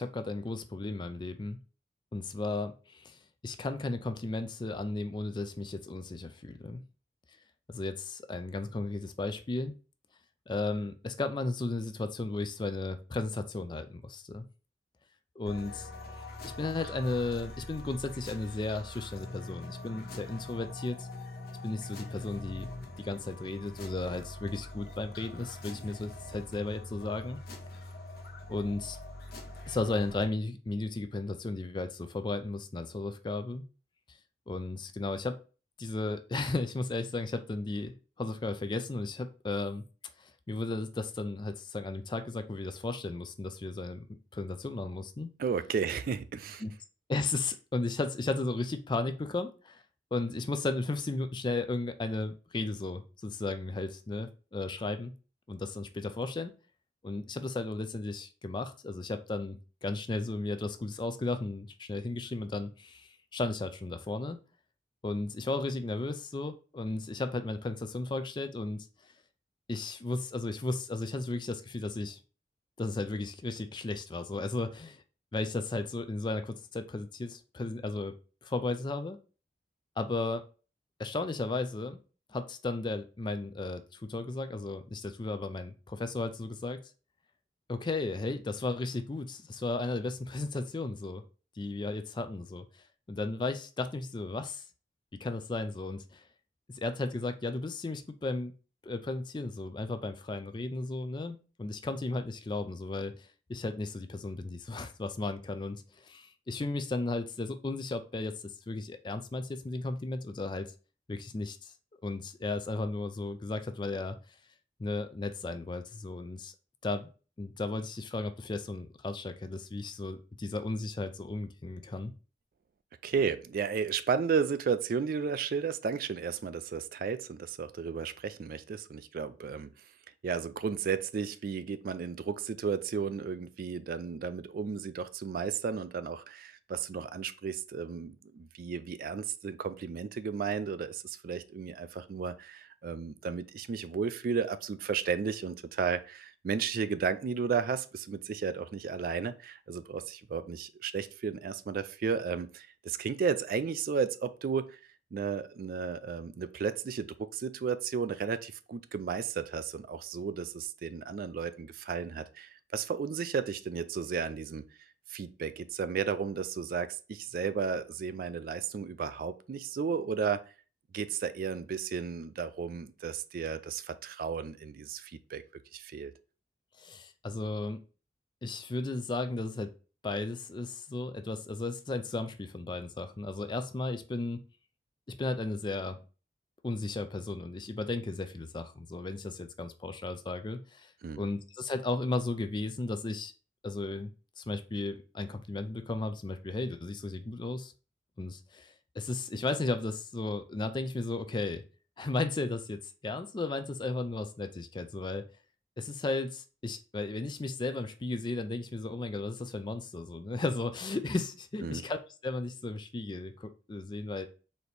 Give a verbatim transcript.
Ich habe gerade ein großes Problem in meinem Leben. Und zwar, ich kann keine Komplimente annehmen, ohne dass ich mich jetzt unsicher fühle. Also jetzt ein ganz konkretes Beispiel. Ähm, es gab mal so 'ne Situation, wo ich so eine Präsentation halten musste. Und ich bin halt eine ich bin grundsätzlich eine sehr schüchterne Person. Ich bin sehr introvertiert. Ich bin nicht so die Person, die die ganze Zeit redet oder halt wirklich gut beim Reden ist, würde ich mir so halt selber jetzt so sagen. Und es war so eine dreiminü minütige Präsentation, die wir halt so vorbereiten mussten als Hausaufgabe. Und genau, ich habe diese ich muss ehrlich sagen, ich habe dann die Hausaufgabe vergessen und ich habe, ähm mir wurde das das dann halt sozusagen an dem Tag gesagt, wo wir das vorstellen mussten, dass wir so eine Präsentation machen mussten. Oh, okay. Und es ist und ich hatte ich hatte so richtig Panik bekommen und ich musste dann in fünfzehn Minuten schnell irgendeine Rede so sozusagen halt, ne, äh, schreiben und das dann später vorstellen. Und ich habe das halt auch letztendlich gemacht. Also, ich habe dann ganz schnell so mir etwas Gutes ausgedacht und schnell hingeschrieben und dann stand ich halt schon da vorne. Und ich war auch richtig nervös so und ich habe halt meine Präsentation vorgestellt und ich wusste also, ich wusste also, ich hatte wirklich das Gefühl, dass ich dass es halt wirklich richtig schlecht war so. Also, weil ich das halt so in so einer kurzen Zeit präsentiert präsen also, vorbereitet habe. Aber erstaunlicherweise hat dann der mein, äh, Tutor gesagt also, nicht der Tutor, aber mein Professor halt so gesagt: „Okay, hey, das war richtig gut. Das war einer der besten Präsentationen so, die wir jetzt hatten“, so. Und dann war ich dachte ich so: „Was? Wie kann das sein?“ So und s er hat halt gesagt: „Ja, du bist ziemlich gut beim, äh, Präsentieren so, einfach beim freien Reden so“, ne? Und ich konnte ihm halt nicht glauben so, weil ich halt nicht so die Person bin, die so so was machen kann. Und ich fühle mich dann halt sehr so unsicher, ob er jetzt das wirklich ernst meint jetzt mit dem Kompliment oder halt wirklich nicht. Und er es einfach nur so gesagt hat, weil er, ne, nett sein wollte so. Und da da wollte ich dich fragen, ob du vielleicht so 'n Ratschlag hättest, wie ich so mit dieser Unsicherheit so umgehen kann? Okay, ja, ey, spannende Situation, die du da schilderst. Dankeschön erst mal, dass du das teilst und dass du auch darüber sprechen möchtest. Und ich glaube, ähm, ja, so grundsätzlich, wie geht man in Drucksituationen irgendwie dann damit um, sie doch zu meistern und dann auch, was du noch ansprichst, ähm, wie wie ernst sind Komplimente gemeint oder ist es vielleicht irgendwie einfach nur, ähm, damit ich mich wohlfühle? Absolut verständlich und total menschliche Gedanken, die du da hast. Bist du mit Sicherheit auch nicht alleine. Also, brauchst dich überhaupt nicht schlecht fühlen erst mal dafür. Ähm, das klingt ja jetzt eigentlich so, als ob du 'ne 'ne, ähm 'ne plötzliche Drucksituation relativ gut gemeistert hast und auch so, dass es den anderen Leuten gefallen hat. Was verunsichert dich denn jetzt so sehr an diesem Feedback? Geht's da mehr darum, dass du sagst: „Ich selber sehe meine Leistung überhaupt nicht so“, oder geht's da eher 'n bisschen darum, dass dir das Vertrauen in dieses Feedback wirklich fehlt? Also, ich würde sagen, dass es halt beides ist so etwas also, es ist ein Zusammenspiel von beiden Sachen. Also, erst mal, ich bin ich bin halt eine sehr unsichere Person und ich überdenke sehr viele Sachen, so, wenn ich das jetzt ganz pauschal sage. Mhm. Und es ist halt auch immer so gewesen, dass ich also, zum Beispiel ein Kompliment bekommen habe, zum Beispiel: „Hey, du siehst richtig gut aus.“ Und es ist ich weiß nicht, ob das so danach denke ich mir so: „Okay, meint er das jetzt ernst oder meint er das einfach nur aus Nettigkeit?“ So, weil es ist halt ich weil wenn ich mich selber im Spiegel sehe, dann denke ich mir so: „Oh mein Gott, was ist das für ein Monster?“ So, ne? Also, ich ich Mhm. kann mich selber nicht so im Spiegel guck äh, sehen, weil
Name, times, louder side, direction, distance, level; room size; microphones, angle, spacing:
voice 1, 0.0-1.6 2.1-6.8 7.7-9.7 10.5-14.5 15.4-15.9 16.4-21.1 21.6-22.7 23.0-27.4 28.5-29.0 29.7-33.6 34.1-34.2 34.5-35.4 35.8-39.8 40.2-45.3 46.6-46.7 47.1-49.8 50.1-55.1 55.5-56.5 57.0-64.4 65.0-69.1 69.7-72.2 72.8-75.0 75.3-78.1 78.4-79.2 80.0-80.4 81.0-82.0 82.3-86.8 87.7-91.2 91.6-92.6 93.1-94.6 95.2-96.2 96.7-98.5 98.8-110.7 111.1-111.7 112.0-114.2 114.8-116.5 116.8-117.1 117.4-122.1 176.8-177.8 178.4-179.7 180.0-184.4 185.2-186.0 186.6-193.3 193.6-194.1 194.4-197.7 198.2-201.6 202.0-205.2 205.8-214.3, left 2 dB, 25° left, 0.4 m, -35 dB
sound 1, 15.5-30.2, left 2 dB, 55° left, 0.8 m, -44 dB
voice 2, 45.4-46.6 123.0-129.7 130.2-154.8 155.1-164.7 165.1-170.4 170.9-175.4 175.7-176.1 191.0-191.2 211.6-211.8, right 6 dB, 50° right, 0.3 m, -33 dB
4.2 x 2.9 x 3.2 m
head